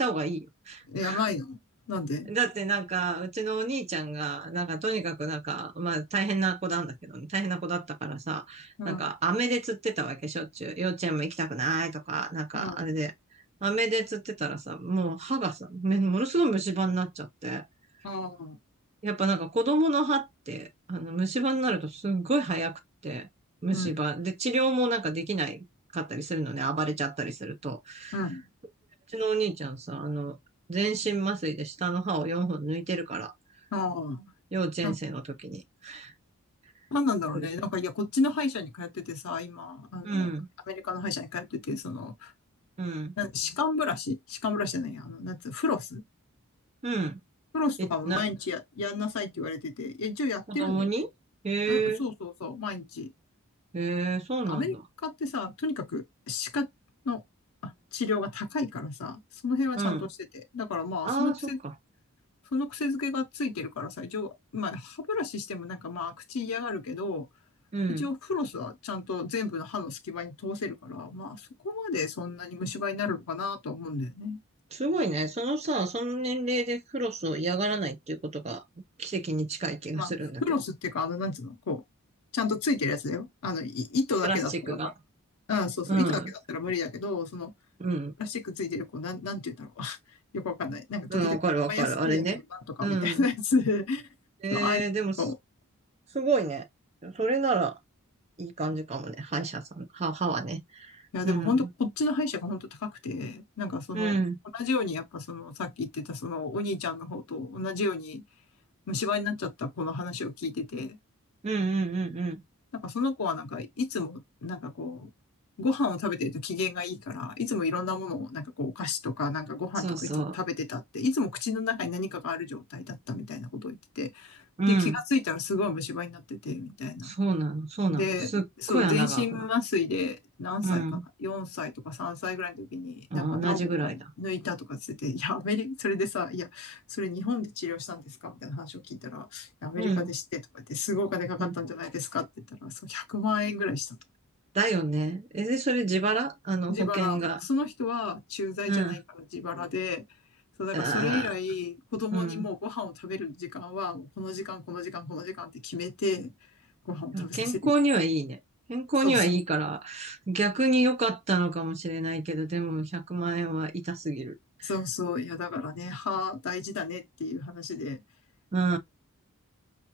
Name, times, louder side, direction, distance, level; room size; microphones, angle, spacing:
voice 1, 0.0-1.2 2.3-13.1 13.6-17.7 19.0-23.3 23.6-25.6 25.9-28.1 29.1-30.4 30.7-33.3 34.5-36.1 40.0-40.5 42.8-43.1 46.8-47.2 47.8-48.2 50.5-51.1 51.4-52.0 53.7-54.8 59.8-60.0 61.0-61.7 67.7-68.1 74.7-78.6 79.0-80.4 84.2-84.9 85.9-86.3 87.8-88.1 91.1-92.4 92.8-93.3 94.4-95.2 96.1-96.7 97.0-97.8 98.4-101.7 103.9-104.4 111.4-112.4 119.8-120.4 124.6-125.0 127.0-129.4 130.6-131.0 133.1-134.0 139.8-140.1 141.4-141.5 144.5-147.4 148.7-149.0 150.7-151.3 152.1-152.5 157.1-158.4 158.7-164.3 164.6-164.7 168.5-168.8, right 3 dB, 30° right, 0.5 m, -29 dB
voice 2, 0.9-1.6 1.9-2.3 8.8-9.1 12.5-12.8 18.0-18.6 23.7-24.0 28.1-28.5 33.7-34.3 34.8-34.9 36.9-40.3 40.7-42.3 43.2-46.0 47.5-50.9 51.7-53.1 54.5-54.7 55.0-56.7 57.1-57.2 57.6-60.0 60.3-61.6 62.5-67.3 67.9-74.4 79.9-80.1 80.5-81.8 82.3-84.9 85.5-86.2 86.5-87.5 88.2-90.0 90.3-91.4 91.7-94.0 94.5-94.8 95.2-95.3 101.1-104.2 104.5-108.2 108.9-111.0 112.7-115.1 115.6-127.1 127.9-128.3 128.6-130.8 131.2-144.0 146.7-150.0 150.6-156.3 156.9-157.6 159.0-159.2 164.6-168.0 168.7-168.8, left 4 dB, 75° left, 0.6 m, -32 dB
4.7 x 2.3 x 2.8 m
head